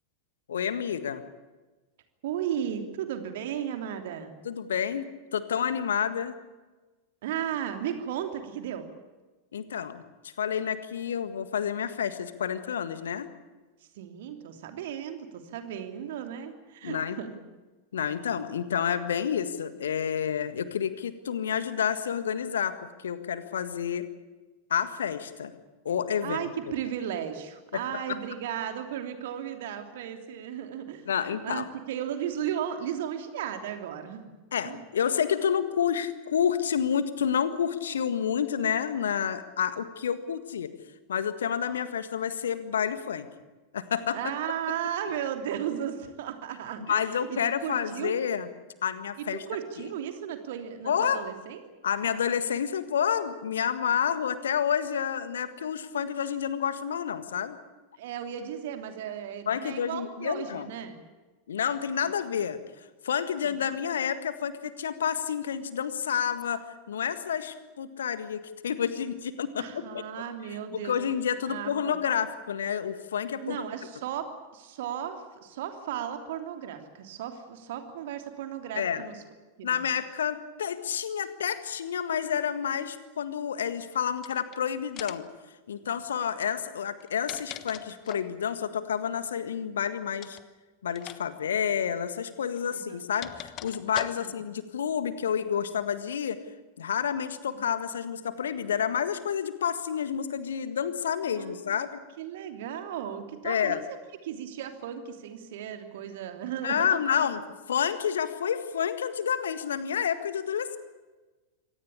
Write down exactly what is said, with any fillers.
Oi, amiga. Oi, tudo bem, amada? Tudo bem? Tô tão animada. Ah, me conta o que que deu. Então, te falei, né, que eu vou fazer minha festa de quarenta anos, né? Sim, tô sabendo, tô sabendo, né? Não, não, então, então é bem isso. É, eu queria que tu me ajudasse a organizar, porque eu quero fazer a festa, o Ai, que evento. privilégio. Ai, obrigada por me convidar para esse. Não, Ah, então, fiquei lisonjo- lisonjeada agora. é, eu sei que tu não cur- curte muito, tu não curtiu muito, né, na, a- o que eu curti, mas o tema da minha festa vai ser baile funk. Ah, meu Deus do céu. Mas eu E tu quero curtiu? fazer a minha E tu festa curtiu aqui. isso na tua, na Pô, tua adolescência? a minha adolescência, pô, me amarro até hoje, né? Porque os funk de hoje em dia eu não gosto mais, não, sabe? É, eu ia dizer, mas é, não Funk é de hoje igual em dia, hoje, não. né? Não, não tem nada a ver. Funk de- da minha época é funk que tinha passinho, que a gente dançava. Não é essas putaria que tem hoje em dia, não. Ah, meu Porque Deus. hoje em dia é tudo Ah, bom. pornográfico, né? O funk é Não, é pornográfico. só só só fala pornográfica, só só conversa pornográfica nos É. funk, Na minha né? época até tinha, até tinha, mas era mais quando eles falavam que era proibidão. Então só essa, esses funks de proibidão só tocava nessa, em baile mais baile de favela, essas coisas assim, Aham, sabe? Os bailes assim de clube que eu gostava de ir, raramente tocava essas músicas proibidas. Era mais as coisas de passinho, as músicas de dançar mesmo, sabe? que legal, que top. Eu nem É. sabia que existia funk sem ser coisa. Não, não. Funk já foi funk antigamente, na minha época de adolescente.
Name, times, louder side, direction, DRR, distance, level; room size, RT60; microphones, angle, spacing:
voice 1, 0.5-1.2 4.4-5.0 5.3-6.4 9.5-10.0 10.4-13.3 16.8-17.2 17.9-22.8 23.0-24.0 24.7-25.5 25.8-26.4 27.7-28.2 31.0-31.7 34.5-40.7 41.1-43.3 43.7-44.2 46.8-48.5 48.8-49.4 50.8-51.2 51.8-57.6 59.5-60.7 61.5-62.6 63.0-69.8 70.7-73.7 78.7-79.0 79.6-85.3 85.7-90.4 90.8-96.4 96.8-102.0 103.4-103.8 106.6-107.4 107.7-110.8, left 8 dB, 65° left, 12 dB, 1.6 m, -29 dB
voice 2, 2.2-4.4 7.2-8.9 13.9-17.4 26.2-34.3 34.6-34.9 44.1-48.1 49.2-51.6 58.0-61.0 63.4-63.5 69.6-70.9 71.5-72.0 73.4-79.2 79.6-79.8 92.6-93.1 94.2-94.3 97.6-97.7 101.3-101.8 102.2-104.0 104.2-106.9 107.2-107.3, right 9 dB, 55° right, 7 dB, 3.0 m, -35 dB
sound 1, 84.2-84.6 85.0-85.4 86.9-88.4 90.2-90.5 90.9-91.2 91.5-91.6 92.6-94.5, left 11 dB, 35° left, 1.2 m, -41 dB
25.5 x 18.0 x 8.6 m, 1.2 s
figure-of-eight pair, 90°, 0 cm